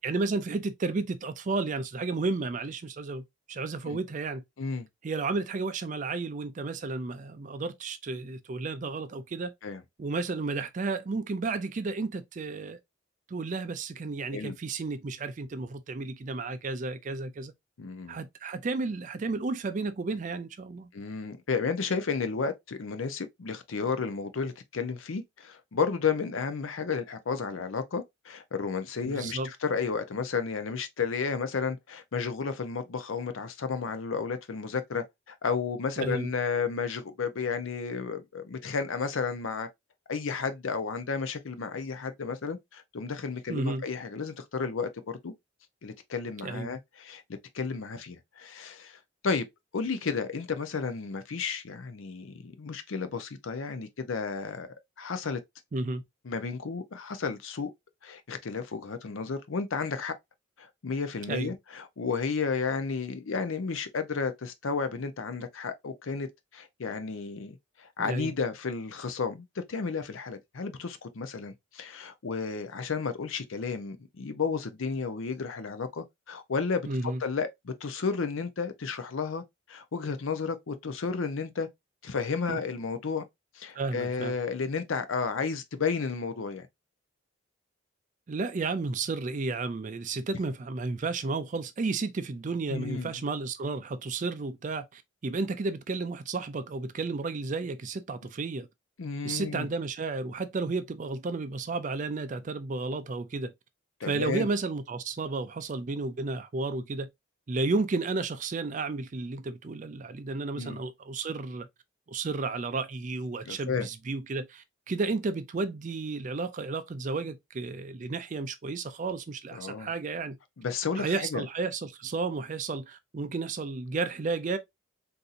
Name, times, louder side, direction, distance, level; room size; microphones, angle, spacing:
voice 1, 0.0-4.4 5.0-9.5 10.0-12.8 13.3-17.5 18.1-20.9 29.0-29.5 36.0-36.3 43.5-43.8 46.4-46.7 55.7-56.0 61.3-61.5 68.0-68.3 76.9-77.2 82.5-82.6 83.7-84.3 88.3-98.7 99.2-103.5 104.1-107.1 107.5-111.7 112.1-120.4 121.0-124.6, right 3 dB, 40° right, 0.4 m, -32 dB
voice 2, 17.8-18.2 20.9-39.7 40.1-44.9 45.2-45.3 45.8-47.2 47.5-49.5 49.7-54.7 55.0-55.4 56.3-57.7 58.0-60.1 60.6-66.3 66.5-76.9 77.2-79.4 79.7-81.7 82.0-83.3 83.6-86.7 92.7-93.2 99.0-99.7 104.0-104.5 110.6-110.8 113.5-113.9 119.5-119.9 120.6-121.4, left 5 dB, 75° left, 0.6 m, -32 dB
4.0 x 2.6 x 2.4 m
head